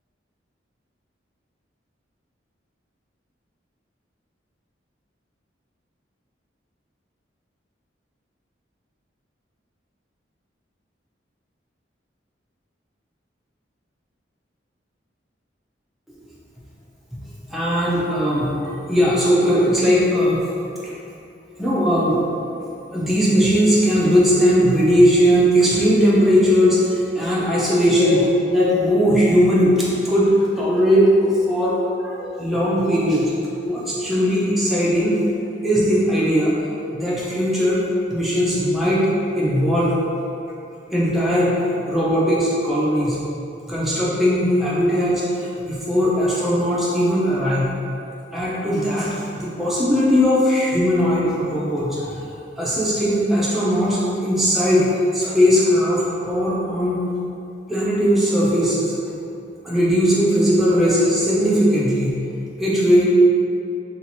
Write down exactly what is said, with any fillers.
And um, yeah, so uh, it's like uh, you know um, these machines can withstand radiation, extreme temperatures, and isolation that no human could tolerate for long periods. What's truly exciting is the idea that future missions might involve entire robotics colonies, constructing habitats before astronauts even arrive. Add to that the possibility of humanoid robots assisting astronauts inside spacecraft or on planetary surfaces, reducing physical risk significantly. It really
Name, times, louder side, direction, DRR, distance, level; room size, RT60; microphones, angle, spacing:
voice 1, 17.5-20.4 20.8-20.9 21.6-22.2 22.9-29.8 30.0-33.3 33.6-35.2 35.6-36.5 36.9-37.8 38.1-39.9 40.9-41.6 41.9-43.2 43.7-47.7 48.3-52.2 52.6-54.9 55.1-57.1 57.7-58.9 59.6-62.2 62.6-63.0, equal, ahead, -8 dB, 0.5 m, -18 dB
2.8 x 2.5 x 4.1 m, 2.6 s
head